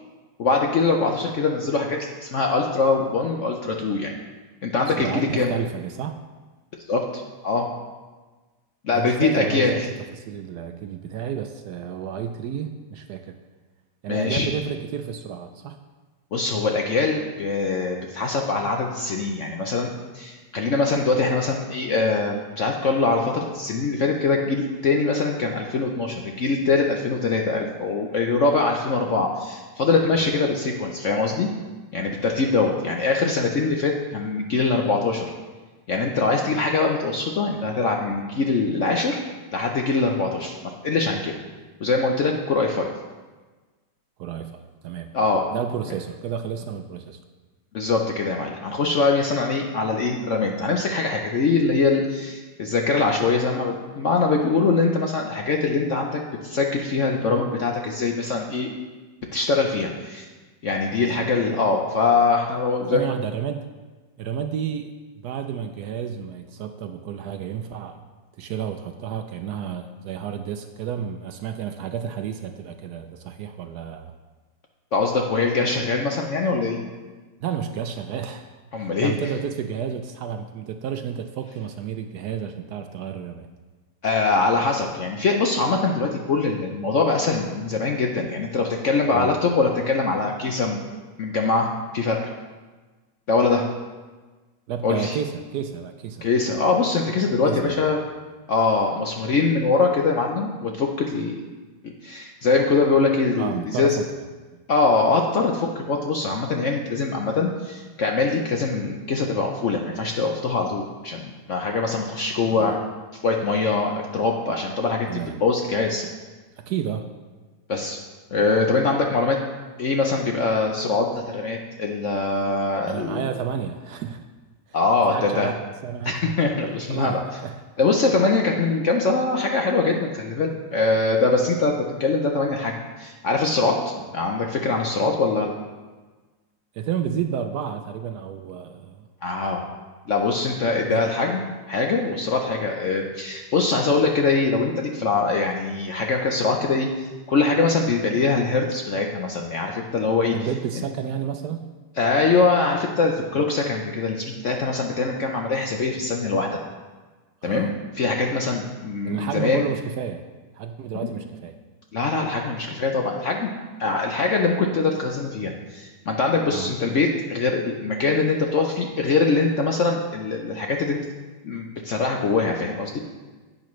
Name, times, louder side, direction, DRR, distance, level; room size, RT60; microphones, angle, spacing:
voice 1, 0.4-4.1 4.6-5.5 6.9-7.7 8.8-9.9 14.1-14.5 16.3-31.5 31.9-35.3 35.9-39.2 39.5-40.6 40.8-41.3 41.8-42.9 45.1-45.5 47.7-58.7 59.3-60.3 60.6-63.1 74.9-76.8 78.7-79.1 84.0-90.8 91.2-91.7 91.9-92.3 93.3-93.6 94.8-95.2 96.2-98.0 98.5-101.4 101.8-104.0 104.7-112.8 113.1-115.1 115.4-116.1 117.7-118.0 118.3-119.4 119.8-123.3 124.7-125.5 126.0-127.2 127.8-135.5 139.2-139.7 140.1-150.4 150.7-150.8 152.0-156.6 157.4-157.7 157.9-159.6 161.9-163.5 163.8-171.0 171.4-173.0, left 4 dB, 60° left, 2 dB, 0.8 m, -23 dB
voice 2, 4.9-6.2 8.9-9.8 10.2-13.4 14.0-15.8 30.2-30.3 44.2-45.2 45.5-47.2 61.0-61.2 62.9-63.7 64.2-68.0 68.4-74.1 77.4-83.5 89.1-89.4 94.7-96.3 97.5-97.9 103.4-104.1 104.5-104.6 112.5-112.8 115.1-115.4 116.0-116.1 116.6-117.1 122.9-124.2 125.1-126.4 126.9-127.6 134.0-134.1 134.8-134.9 136.7-139.1 140.9-141.0 150.3-151.7 153.3-153.5 157.4-157.7 159.0-160.2 160.5-161.5 166.5-166.7, right 8 dB, 70° right, 8 dB, 1.0 m, -31 dB
10.5 x 8.8 x 3.1 m, 1.3 s
omnidirectional pair, 2.0 m